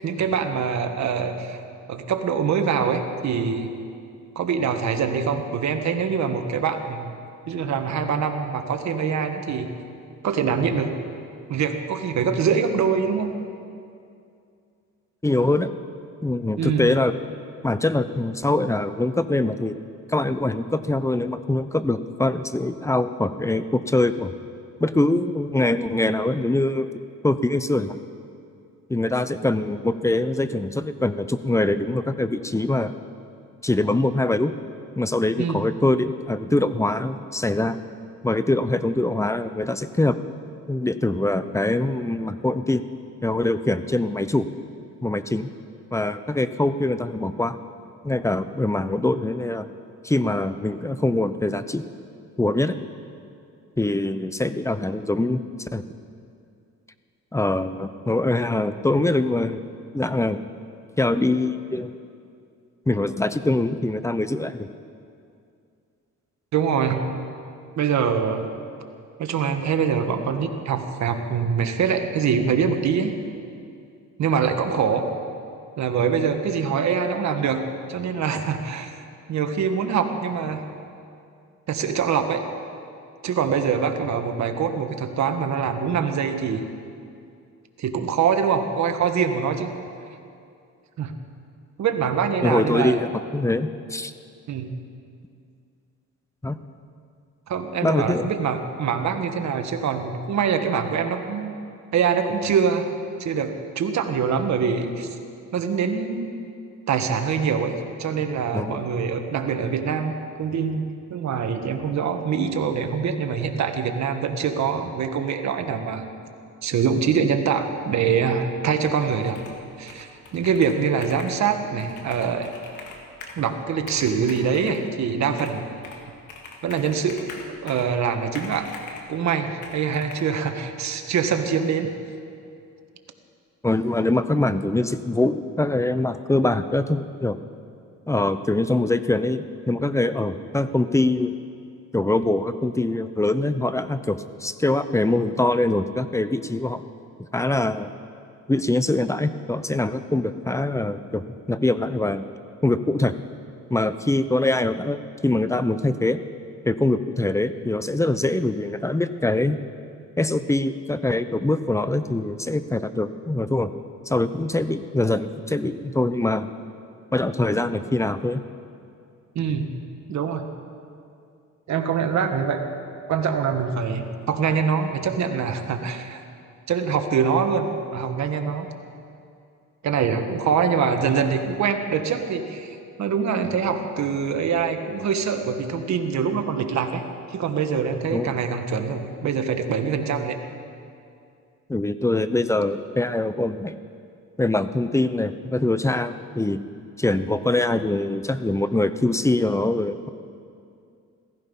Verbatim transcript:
Những cái bạn mà, ờ, ở cái cấp độ mới vào ấy thì có bị đào thải dần hay không? Bởi vì em thấy nếu như mà một cái bạn, ví dụ làm hai ba năm mà có thêm a i nữa thì có thể đảm nhiệm được việc có khi phải gấp rưỡi, gấp đôi, đúng không? Nhiều hơn đấy. Ừ, thực tế Ừm, là bản chất là xã hội là nâng cấp lên mà, thì các bạn cũng phải nâng cấp theo thôi. Nếu mà không nâng cấp được thì các bạn sẽ out khỏi cái cuộc chơi của bất cứ nghề nghề nào ấy. Giống như cơ khí ngày xưa chẳng hạn, thì người ta sẽ cần một cái dây chuyển sản xuất, cần cả chục người để đứng ở các cái vị trí mà chỉ để bấm một hai vài nút, mà sau đấy thì có cái ừm, cơ điện à, cái tự động hóa xảy ra, và cái tự động hệ thống tự động hóa là người ta sẽ kết hợp điện tử và cái mạch công nghệ thông tin theo cái điều khiển trên một máy chủ, một máy chính, và các cái khâu kia người ta phải bỏ qua, ngay cả ở mảng của đội. Thế nên là khi mà mình đã không còn cái giá trị phù hợp nhất ấy, thì sẽ bị đào thải, giống như sẽ ờ nó- à, tôi không biết được, nhưng mà dạng là theo đi mình có giá trị tương ứng thì người ta mới giữ lại mình. đúng rồi. Bây giờ nói chung là em thấy bây giờ bọn con nít học phải học mệt phết đấy, cái gì cũng phải biết một tí ấy. Nhưng mà lại cũng khổ là với bây giờ cái gì hỏi a i nó cũng làm được, cho nên là nhiều khi muốn học nhưng mà thật sự chọn lọc ấy. Chứ còn bây giờ bác cứ bảo một bài code, một cái thuật toán mà nó làm đúng năm giây thì thì cũng khó chứ, đúng không? Có cái khó riêng của nó chứ. Không biết mảng bác như thế Từ nào hồi nhưng tôi đi đại mà học cũng thế. ừ. Đó. Không, em Bác mới bảo là tiếp. không biết mảng mảng bác như thế nào, chứ còn cũng may là cái mảng của em nó cũng a i nó cũng chưa chưa được chú trọng nhiều lắm, bởi vì nó dính đến tài sản hơi nhiều ấy, cho nên là mọi người ở, đặc biệt ở Việt Nam, thông tin nước ngoài thì em không rõ, Mỹ châu Âu thì em không biết, nhưng mà hiện tại thì Việt Nam vẫn chưa có cái công nghệ lõi nào mà sử dụng trí tuệ nhân tạo để à, thay cho con người được. Những cái việc như là giám sát này, ờ, đọc cái lịch sử gì đấy này, thì đa phần vẫn là nhân sự ờ, làm là chính bạn. Cũng may a i chưa chưa xâm chiếm đến. Rồi, nhưng mà nếu mà các mảng kiểu như dịch vụ, các cái mảng cơ bản, các thông kiểu ờ, kiểu như trong một dây chuyền ấy, nhưng mà các cái ở các công ty kiểu global, các công ty lớn đấy, họ đã kiểu scale up cái mô hình to lên rồi, thì các cái vị trí của họ khá là, vị trí nhân sự hiện tại ấy, họ sẽ làm các công việc khá là kiểu lặp đi lặp lại và công việc cụ thể. Mà khi có a i nó đã, khi mà người ta muốn thay thế cái công việc cụ thể đấy thì nó sẽ rất là dễ, bởi vì người ta đã biết cái ét o pê, các cái kiểu bước của nó ấy, thì sẽ phải đạt được. Nói chung là sau đấy cũng sẽ bị dần dần cũng sẽ bị thôi, nhưng mà quan trọng thời gian là khi nào thôi. Ừ, đúng rồi, em công nhận bác là như vậy. Quan trọng là mình phải học nhanh như nó, phải chấp nhận là chấp nhận học từ nó luôn và học nhanh như nó. Cái này là cũng khó đấy, nhưng mà dần dần thì cũng quen. Đợt trước thì nói đúng là em thấy học từ a i cũng hơi sợ, bởi vì thông tin nhiều lúc nó còn lệch lạc ấy, chứ còn bây giờ em thấy càng Đúng. ngày càng chuẩn rồi. Bây giờ phải được bảy mươi phần trăm đấy. Bởi vì tôi thấy bây giờ a i nó còn về mảng thông tin này, các thứ tra, thì chuyển một con a i thì chắc chỉ một người quy xê cho nó rồi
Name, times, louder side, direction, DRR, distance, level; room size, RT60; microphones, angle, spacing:
voice 1, 0.0-1.6 1.9-3.7 4.3-7.2 7.5-9.7 10.2-10.9 11.5-13.3 16.6-16.9 35.4-35.6 66.5-67.0 67.8-68.5 69.2-73.2 74.2-75.1 75.8-77.6 77.9-78.9 79.3-80.6 81.7-82.4 83.2-86.6 87.8-89.7 91.0-91.1 91.8-93.0 94.5-94.8 97.5-101.5 101.9-102.9 103.2-105.1 105.5-106.3 106.9-116.0 116.6-119.4 119.8-122.5 123.4-125.6 126.6-127.3 127.6-128.7 129.1-131.9 169.3-169.7 170.1-170.4 171.7-172.6 173.1-176.2 176.7-178.7 179.8-187.0 187.3-190.4, right 6 dB, 65° right, 6 dB, 1.5 m, -24 dB
voice 2, 15.2-15.7 16.2-17.1 17.6-19.7 20.1-24.3 24.8-26.9 27.2-27.9 28.9-32.9 33.6-34.5 35.0-37.8 38.2-40.2 40.7-42.8 43.2-44.5 45.0-45.5 45.9-47.6 48.0-49.7 50.0-51.8 52.4-52.7 53.8-55.4 55.7-55.8 57.3-59.6 59.9-60.4 61.0-61.9 62.9-64.7 92.4-94.1 96.4-96.6 97.8-98.3 108.5-108.8 133.6-137.4 138.1-141.3 141.9-146.8 147.3-147.9 148.5-152.3 152.6-153.1 153.7-156.2 156.6-159.6 160.2-163.7 164.1-166.5 167.1-168.4 188.1-188.3 191.7-193.7 194.4-196.6 197.0-200.1, left 2 dB, 10° left, 12 dB, 0.7 m, -23 dB
Computer keyboard, 119.2-119.6 119.9-121.4 121.8-123.4 123.8-124.8 125.4-126.0 126.3-127.9 128.3-129.1 129.6-130.2, left 4 dB, 80° left, 2.2 m, -42 dB
16.0 x 15.5 x 5.5 m, 2.4 s
cardioid pair, 90°, 30 cm